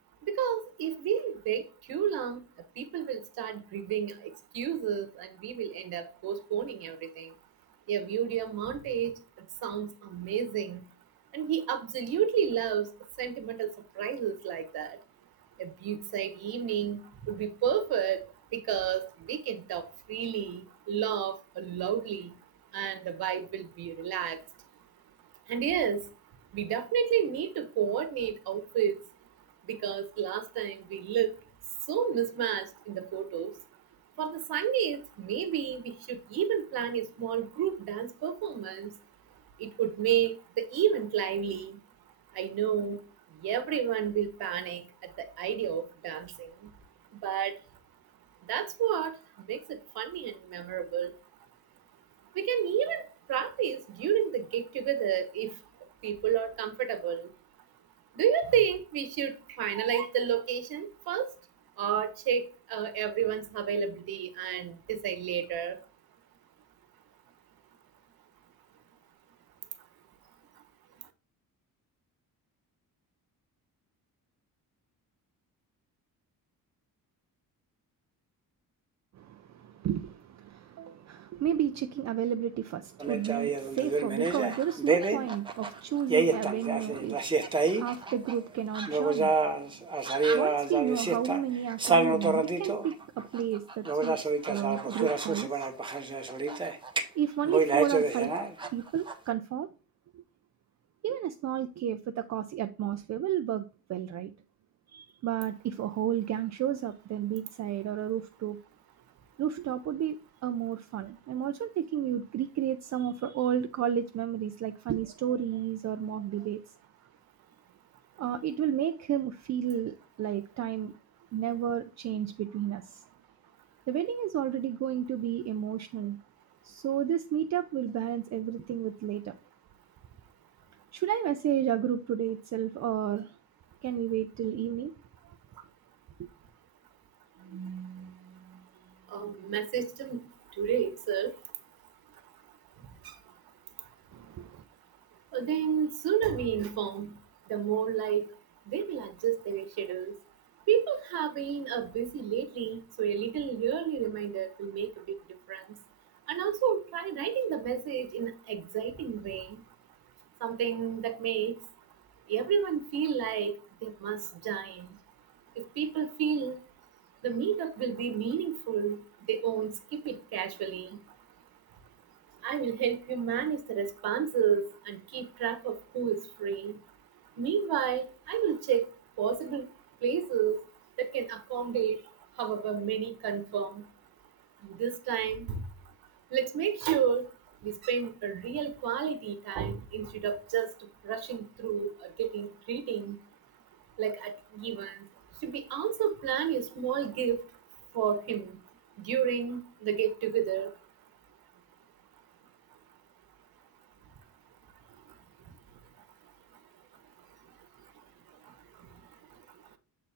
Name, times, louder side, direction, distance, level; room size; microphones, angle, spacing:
voice 1, 0.3-1.6 1.9-2.4 2.8-7.3 7.9-9.1 9.6-10.8 11.3-12.9 13.2-13.7 14.0-15.0 15.6-17.0 17.3-18.2 18.5-20.6 20.9-22.3 22.7-24.4 25.5-26.0 26.5-29.0 29.7-31.3 31.9-33.5 34.2-38.9 39.6-41.7 42.3-43.0 43.4-46.5 47.2-47.5 48.5-49.2 49.5-51.1 52.3-55.5 56.0-57.3 58.1-61.3 61.8-65.8 137.4-138.1 139.1-140.2 140.6-141.3 143.0-143.1 145.3-147.1 147.5-148.3 148.7-150.1 150.7-154.9 155.5-155.6 156.3-159.6 160.4-161.5 162.3-163.5 163.8-164.9 165.8-166.6 167.2-169.0 169.3-170.9 172.4-176.8 177.4-178.9 179.2-179.6 180.0-180.6 181.0-182.0 182.4-183.8 184.8-185.6 186.3-187.3 187.6-190.7 191.0-193.2 194.0-195.0 195.4-197.4 197.9-198.5 199.0-200.7, right 9 dB, 80° right, 1.2 m, -31 dB
voice 2, 79.1-89.7 90.3-94.2 94.5-95.7 97.1-98.3 98.7-99.7 100.1-100.2 101.0-104.3 104.9-108.6 109.4-110.2 110.4-116.6 118.2-120.9 121.3-123.0 123.9-126.2 126.6-129.3 130.9-133.3 133.8-134.9 136.2-136.3 144.1-144.6, right 10 dB, 50° right, 0.5 m, -32 dB
sound 1, 83.0-88.3 88.7-97.0 97.4-99.1, right 4 dB, 15° right, 0.8 m, -28 dB
7.4 x 4.2 x 3.4 m
cardioid pair, 175°, 36 cm